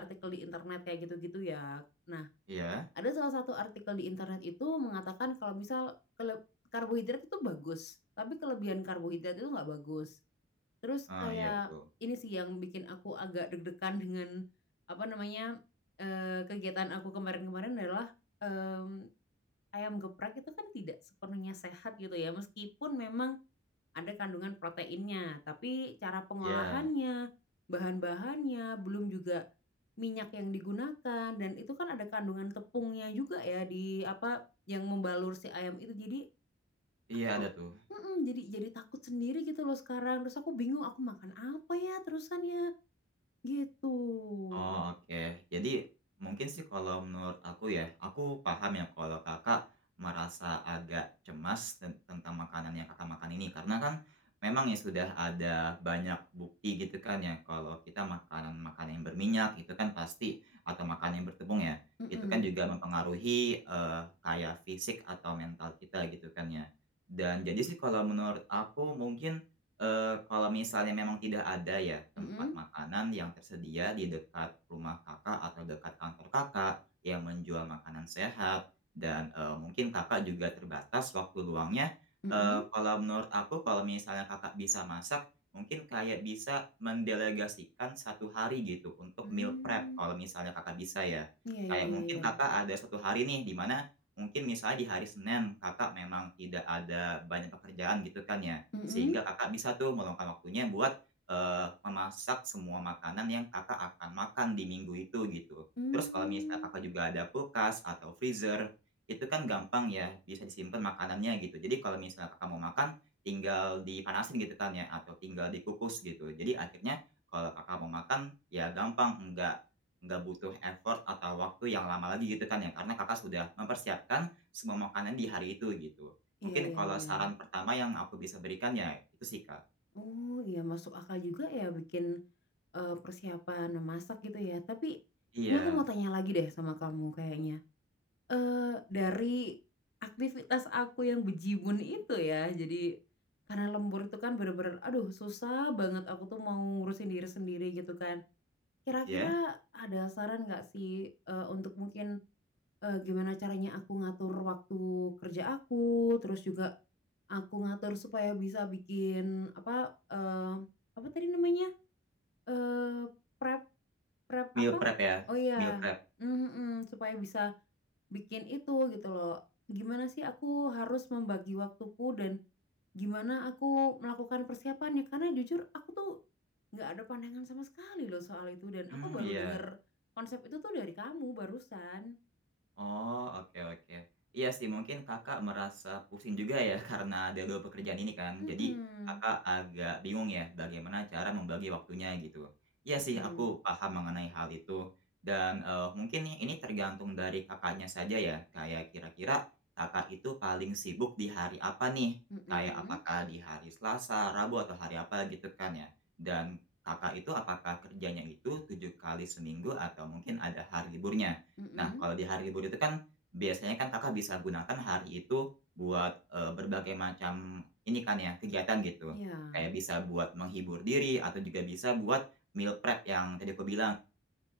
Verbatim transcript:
artikel di internet kayak gitu-gitu ya. Nah, Iya. ada salah satu artikel di internet itu mengatakan kalau misal kele karbohidrat itu bagus, tapi kelebihan karbohidrat itu nggak bagus. Terus Ah, iya kayak betul. ini sih yang bikin aku agak deg-degan dengan apa namanya, eee, kegiatan aku kemarin-kemarin adalah, mmm, ayam geprek itu kan tidak sepenuhnya sehat gitu ya, meskipun memang ada kandungan proteinnya, tapi cara Iya. pengolahannya, bahan-bahannya, belum juga minyak yang digunakan, dan itu kan ada kandungan tepungnya juga ya di apa, yang membalur si ayam itu. Jadi Iya ada aku tuh. mhm, jadi jadi takut sendiri gitu loh sekarang, terus aku bingung aku makan apa ya terusan ya, gitu. Oh, oke. Jadi, mungkin sih kalau menurut aku ya, aku paham ya kalau Kakak merasa agak cemas ten tentang makanan yang Kakak makan ini. Karena kan memang ya sudah ada banyak bukti gitu kan ya, kalau kita makanan-makanan yang berminyak itu kan pasti atau makanan yang bertepung ya, itu kan Mhm. juga mempengaruhi, eee, kayak fisik atau mental kita gitu kan ya. Dan jadi sih kalau menurut aku mungkin Eee, kalau misalnya memang tidak ada ya tempat Mhm. makanan yang tersedia di dekat rumah Kakak atau dekat kantor Kakak yang menjual makanan sehat dan, eee, mungkin Kakak juga terbatas waktu luangnya, eee, Mhm. kalau menurut aku kalau misalnya Kakak bisa masak, mungkin kayak bisa mendelegasikan satu hari gitu untuk meal prep Mmm. kalau misalnya Kakak bisa ya. Iya iya Kayak iya mungkin iya. Kakak ada satu hari nih di mana mungkin misalnya di hari Senin Kakak memang tidak ada banyak pekerjaan gitu kan ya, sehingga Mhm. Kakak bisa tuh meluangkan waktunya buat, eee, memasak semua makanan yang Kakak akan makan di minggu itu, gitu. Terus kalau misalnya Mmm. Kakak juga ada kulkas atau freezer, itu kan gampang ya, bisa disimpan makanannya gitu. Jadi kalau misalnya Kakak mau makan, tinggal dipanasin gitu kan ya, atau tinggal dikukus gitu. Jadi akhirnya kalau Kakak mau makan, ya gampang, nggak nggak butuh effort atau waktu yang lama lagi gitu kan ya, karena Kakak sudah mempersiapkan semua makanan di hari itu, gitu. Iya Mungkin iya kalau iya iya. saran pertama yang aku bisa berikan ya itu sih, Kak. Oh, iya masuk akal juga ya bikin, eee, persiapan memasak gitu ya. Tapi ini aku mau Iya. tanya lagi deh sama kamu kayaknya. Eee, dari aktivitas aku yang bejibun itu ya, jadi karena lembur itu kan bener-bener aduh susah banget aku tuh mau ngurusin diri sendiri gitu kan. Iya? Kira-kira ada saran nggak sih, eee, untuk mungkin, eee, gimana caranya aku ngatur waktu kerja aku, terus juga aku ngatur supaya bisa bikin apa, eee, apa tadi namanya? Eee, prep prep Meal apa? prep ya? Oh Meal iya, prep. mmm, mhm, supaya bisa bikin itu gitu loh. Gimana sih aku harus membagi waktuku dan gimana aku melakukan persiapannya? Karena jujur aku tuh nggak ada pandangan sama sekali loh soal itu dan aku Mmm, baru iya. denger konsep itu tuh dari kamu barusan. Oh, oke oke. Iya sih mungkin Kakak merasa pusing juga ya karena ada dua pekerjaan ini kan. Jadi Mhm, Kakak agak bingung ya bagaimana cara membagi waktunya gitu. Iya sih betul. aku paham mengenai hal itu dan, eee, mungkin nih ini tergantung dari Kakaknya saja ya. Kayak kira-kira Kakak itu paling sibuk di hari apa nih? Kayak Mhm. apakah di hari Selasa, Rabu, atau hari apa gitu kan ya. Dan Kakak itu apakah kerjanya itu tujuh kali seminggu atau mungkin ada hari liburnya? Nah, Mhm. kalau di hari libur itu kan, biasanya kan Kakak bisa gunakan hari itu buat, eee, berbagai macam ini kan ya, kegiatan gitu. Iya. Kayak bisa buat menghibur diri atau juga bisa buat meal prep yang tadi aku bilang.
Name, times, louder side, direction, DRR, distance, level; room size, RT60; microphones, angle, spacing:
voice 1, 0.0-2.3 3.0-5.9 6.2-6.4 6.7-10.2 10.8-11.7 12.0-14.4 14.9-15.6 16.0-18.1 18.4-19.1 19.7-21.0 21.2-23.4 23.9-27.3 27.7-29.4 30.0-34.4 34.7-36.2 37.3-37.5 37.9-42.7 43.4-44.8 62.0-62.5 72.2-72.5 82.2-82.6 89.2-90.0 91.4-92.4 98.7-99.2 105.8-106.7 126.4-127.3 129.9-132.2 132.7-135.0 135.5-137.6 138.3-139.5 140.0-143.0 143.5-148.2 148.9-152.2 152.8-156.7 157.3-160.7 161.0-161.7 162.5-163.1 163.4-163.6 164.3-164.8 165.3-165.9 166.2-167.5 168.1-169.4 169.7-172.4 172.9-175.6 176.0-176.2 176.7-179.8 180.2-182.2 188.4-189.2 193.1-193.5 202.3-203.0 211.6-212.0 219.1-219.7, left 2 dB, 55° left, 7 dB, 1.2 m, -37 dB
voice 2, 2.5-2.9 11.1-11.8 26.4-26.9 37.1-37.8 44.5-45.8 46.2-49.6 50.0-54.0 54.4-60.3 60.7-61.8 62.3-66.7 67.1-69.4 69.8-76.7 77.0-78.6 79.0-81.9 82.3-85.2 85.5-87.9 88.2-91.3 91.7-93.8 94.2-98.6 98.9-100.9 101.3-105.6 105.9-106.4 106.7-108.7 109.3-112.9 113.3-117.0 117.3-119.6 120.0-124.3 124.6-126.1 126.4-129.6 135.4-135.8 149.1-149.3 164.6-165.2 165.6-165.9 178.9-179.6 182.8-184.0 184.3-188.7 189.2-192.5 192.9-194.9 195.2-199.4 199.8-202.1 202.5-205.9 206.2-206.6 206.9-211.4 211.7-213.0 213.3-215.5 215.8-219.2 219.5-222.2 222.5-223.9, right 2 dB, 85° right, 5 dB, 1.9 m, -36 dB
8.7 x 5.9 x 3.0 m, 0.28 s
head